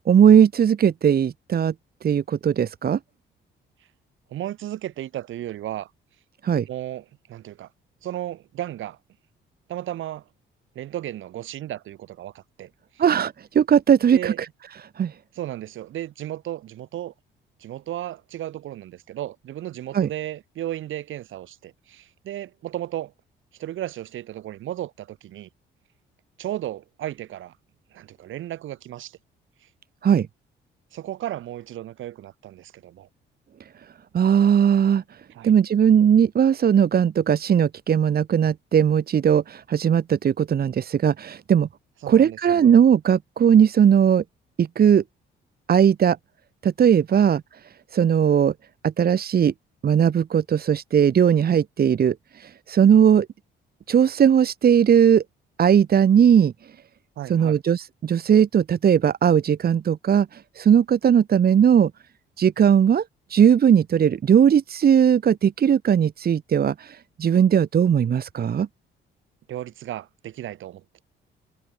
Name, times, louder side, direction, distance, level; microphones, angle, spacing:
voice 1, 0.1-1.7 2.0-3.0 6.4-6.7 13.0-14.5 15.0-15.1 19.9-20.1 30.0-30.3 34.1-35.0 35.4-41.7 42.1-44.2 44.6-45.0 45.7-46.2 46.6-47.4 47.9-48.5 48.8-49.5 49.8-53.3 53.9-55.2 55.6-56.5 57.3-61.9 62.4-63.0 63.3-68.7, right 8 dB, 50° right, 1.5 m, -18 dB
voice 2, 4.3-5.9 6.7-7.7 8.0-9.0 9.7-10.3 10.7-13.0 14.1-14.4 15.3-17.1 17.6-23.1 23.6-25.5 26.4-27.6 27.9-29.2 29.6-29.7 30.9-33.1 35.3-35.5 42.0-42.7 47.1-47.2 57.2-57.6 69.5-71.0, right 13 dB, 80° right, 5.0 m, -34 dB
cardioid pair, 90°, 20 cm